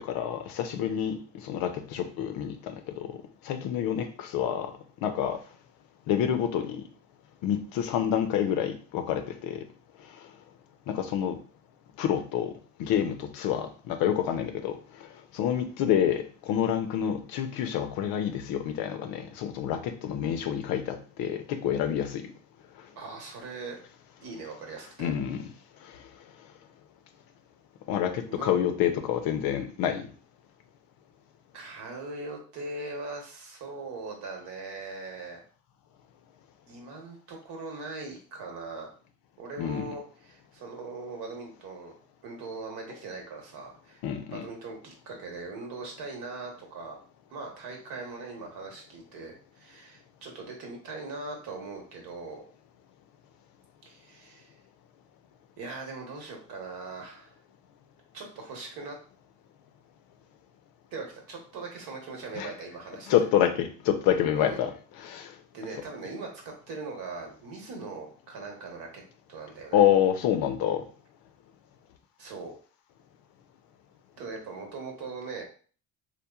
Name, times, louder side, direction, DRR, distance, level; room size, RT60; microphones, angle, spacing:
voice 1, 0.0-3.2 3.4-4.7 5.0-5.4 6.1-6.8 7.4-9.7 10.9-11.4 12.0-12.5 12.8-14.8 15.3-22.2 25.0-25.4 25.9-26.0 27.9-30.1 39.6-39.9 42.9-43.0 44.0-44.4 62.3-62.5 63.1-65.3 69.7-70.8, left 10 dB, 60° left, 7 dB, 0.5 m, -28 dB
voice 2, 23.0-23.8 24.2-25.1 28.2-28.5 31.5-35.4 36.7-38.9 39.4-41.9 42.2-44.0 44.3-47.0 47.3-52.4 53.8-54.5 55.6-57.4 58.1-58.9 60.9-63.1 64.4-64.6 65.5-66.3 66.7-68.9 69.3-69.8 72.2-72.5 74.2-75.4, right 3 dB, 60° right, 1 dB, 1.1 m, -40 dB
3.0 x 2.1 x 2.3 m, 0.41 s
supercardioid pair, 85°, 39 cm